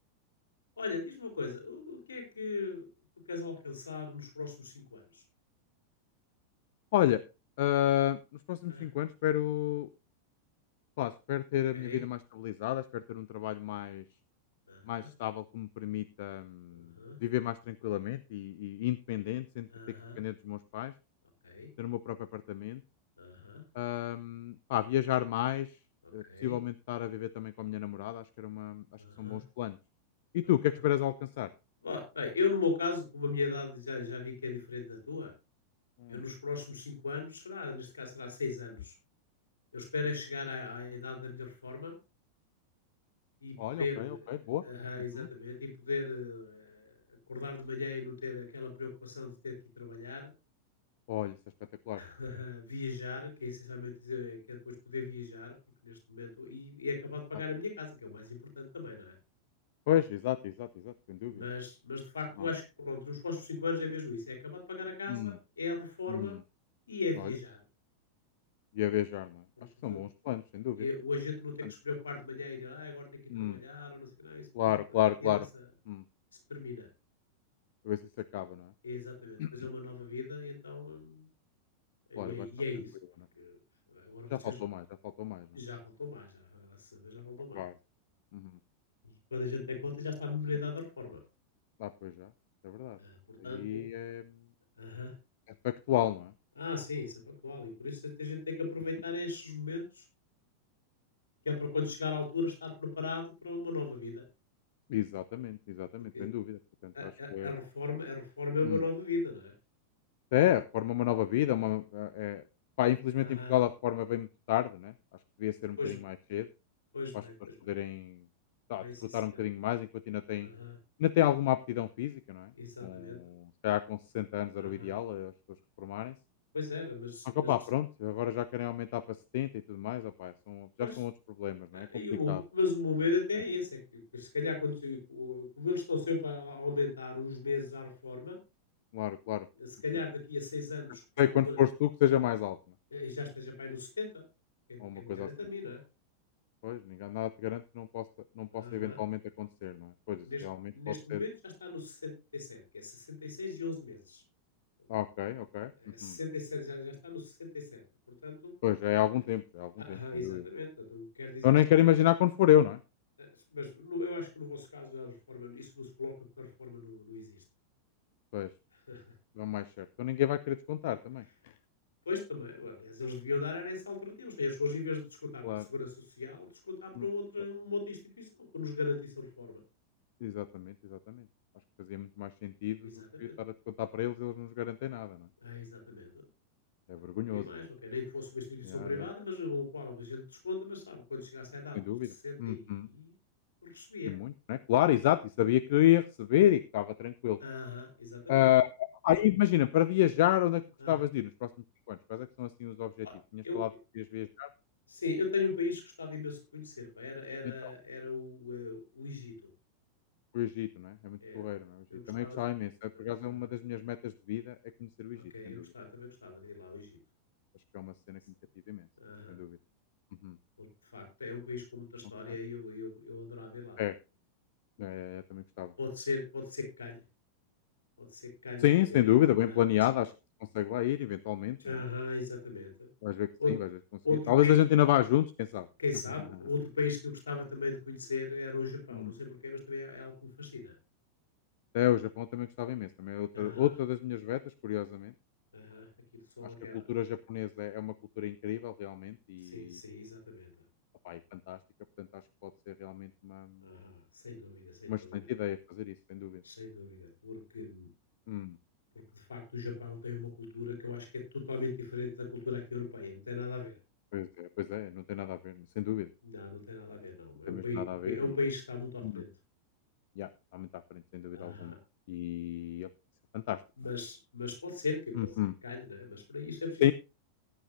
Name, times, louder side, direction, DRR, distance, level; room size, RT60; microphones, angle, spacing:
voice 1, 0.8-2.9 3.3-5.2 8.7-8.9 11.7-12.0 14.7-15.1 16.8-17.2 19.7-20.2 21.4-21.7 23.2-23.6 26.0-26.6 29.0-29.4 31.8-35.3 36.1-38.9 39.7-41.9 43.4-44.3 44.6-46.9 47.3-50.3 52.0-55.6 55.8-59.1 61.3-66.4 66.9-67.6 69.6-70.1 70.8-74.5 75.2-75.4 76.5-76.9 78.8-81.3 82.1-82.9 83.4-83.6 83.9-84.6 85.5-87.6 89.0-91.2 93.0-93.8 94.8-95.1 96.6-100.0 101.4-104.2 106.1-106.3 106.9-109.5 113.2-113.5 115.8-116.0 116.9-117.7 118.8-119.4 120.4-120.8 122.5-123.2 124.5-124.9 126.5-127.5 130.8-131.0 131.7-138.4 139.6-141.6 142.9-144.2 144.7-145.8 148.5-149.0 150.3-154.2 155.8-157.8 158.2-158.5 159.8-161.5 163.2-167.4 168.9-169.0 172.1-179.6 182.8-183.4 185.4-186.1 187.2-193.1 193.6-194.1 197.4-198.5 200.8-200.9 203.0-203.1 203.4-203.6 204.9-209.3 211.2-211.4 211.9-212.4 213.2-213.5 215.1-217.0 219.0-219.4 220.6-220.7 220.9-223.8 225.8-227.0 228.0-229.0 229.4-229.6 231.6-232.9 233.4-233.5 234.0-234.5 235.8-240.7 243.3-243.7 245.5-245.9 246.1-246.8 249.5-250.5 253.6-255.3 256.4-257.9 259.1-263.8 266.2-269.3 271.3-271.8 273.8-275.3 275.6-276.9, left 4 dB, 70° left, 3 dB, 3.7 m, -37 dB
voice 2, 7.6-8.2 8.5-9.9 11.0-14.0 14.9-16.9 17.2-19.7 20.2-20.9 21.8-22.8 23.8-25.8 26.1-29.8 30.3-31.5 36.0-36.2 43.6-44.6 45.1-45.3 51.1-51.4 51.9-52.0 59.9-61.4 62.4-62.5 65.1-65.4 66.1-66.4 67.2-67.4 68.7-69.4 69.8-70.9 71.6-71.7 73.3-73.6 74.5-75.4 75.9-76.0 77.8-78.7 79.4-79.7 82.2-82.5 84.3-85.5 87.5-87.7 88.3-88.5 91.8-92.3 92.6-93.0 93.4-94.2 95.6-96.3 104.9-107.5 108.6-108.8 110.3-112.4 112.8-114.9 115.4-116.5 117.1-117.2 117.7-118.2 118.7-120.5 121.0-122.5 122.8-125.3 125.8-126.1 127.3-131.1 131.4-131.9 132.3-132.4 138.9-139.5 141.2-142.6 144.8-145.3 146.6-148.1 148.4-151.2 154.9-155.7 156.0-156.2 158.6-160.4 161.4-162.8 168.3-168.5 169.4-171.2 175.4-175.6 177.0-177.1 180.2-181.2 181.8-182.9 183.2-185.3 186.9-187.5 188.7-189.0 191.7-192.1 192.4-192.9 194.1-197.4 198.3-201.5 201.9-203.1 203.3-203.7 204.0-204.5 207.4-207.7 210.3-214.6 214.8-215.7 217.7-218.2 218.7-218.8 219.3-219.6 220.2-220.4 222.3-222.4 223.8-223.9 224.8-225.7 228.6-230.1 230.5-231.7 233.0-233.7 234.3-235.7 238.9-239.1 241.7-245.1 246.4-249.8 251.0-251.6 252.0-253.6 254.9-256.4 258.3-258.6 264.1-266.1 267.5-268.2 269.0-269.2 270.2-271.7 272.1-272.9 273.3-273.6 275.2-275.5 276.8-276.9, left 13 dB, 55° left, 18 dB, 0.4 m, -31 dB
16.0 x 9.7 x 2.6 m, 0.28 s
figure-of-eight pair, 90°, 0 cm